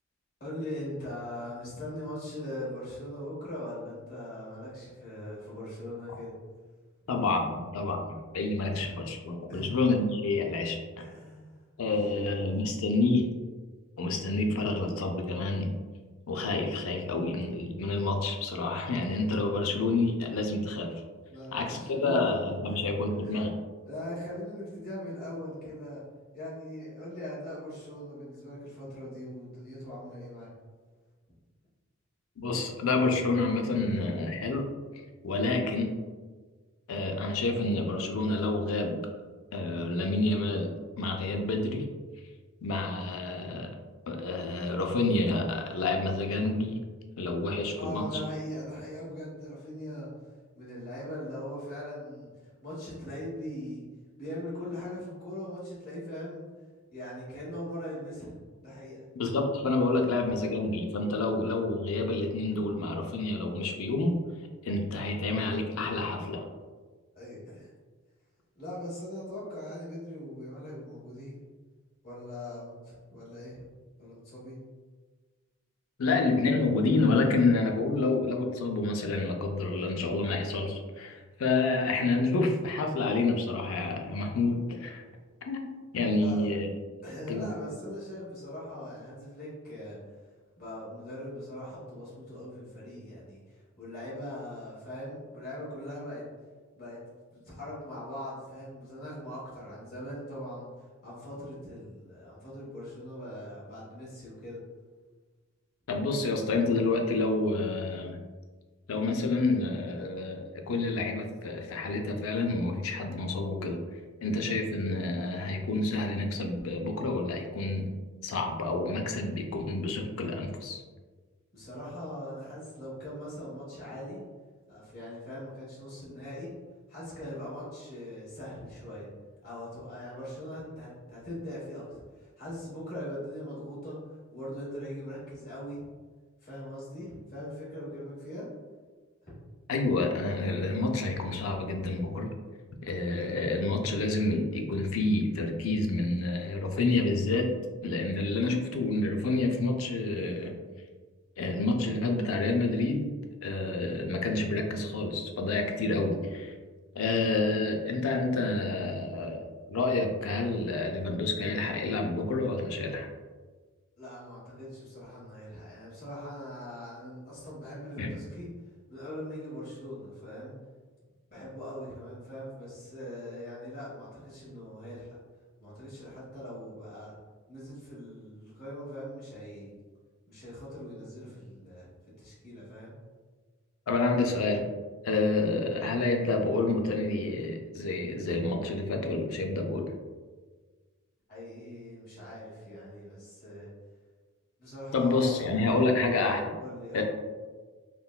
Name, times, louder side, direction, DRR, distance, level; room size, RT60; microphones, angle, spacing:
voice 1, 0.4-6.3 8.7-9.0 9.5-9.8 10.9-11.6 11.9-12.4 21.3-22.8 23.2-23.5 23.9-26.0 26.3-30.5 47.7-50.1 50.5-52.3 52.6-53.8 54.2-56.4 56.9-59.0 59.9-60.2 67.1-67.7 68.5-71.3 72.0-73.6 74.0-74.6 86.2-86.5 87.0-90.0 90.6-96.2 96.8-97.0 97.3-104.6 121.5-124.2 124.7-126.5 126.9-129.1 129.4-134.0 134.3-135.8 136.4-138.5 139.2-139.3 164.0-168.5 168.9-170.5 171.3-175.2 175.6-177.1 177.5-179.7 180.3-181.9 182.2-182.9 191.3-193.7 194.6-195.4 195.7-195.8 196.6-197.0, left 1 dB, 45° left, -9 dB, 1.3 m, -41 dB
voice 2, 7.1-11.0 11.8-13.3 14.0-15.7 16.3-21.0 21.5-23.6 32.4-34.7 35.2-36.0 36.9-39.0 39.5-41.9 42.6-43.8 44.1-46.8 47.2-48.1 59.2-64.2 64.6-66.4 76.0-85.0 85.5-85.6 85.9-86.7 87.3-87.5 105.9-108.2 108.9-113.8 114.2-117.9 118.2-120.8 139.7-142.3 142.8-147.5 147.8-150.5 151.4-153.1 153.4-156.5 157.0-163.1 168.0-168.1 183.9-184.7 185.0-189.9 194.9-196.5 196.9-197.0, left 3 dB, 85° left, 3 dB, 0.4 m, -29 dB
3.7 x 2.3 x 2.2 m, 1.4 s
head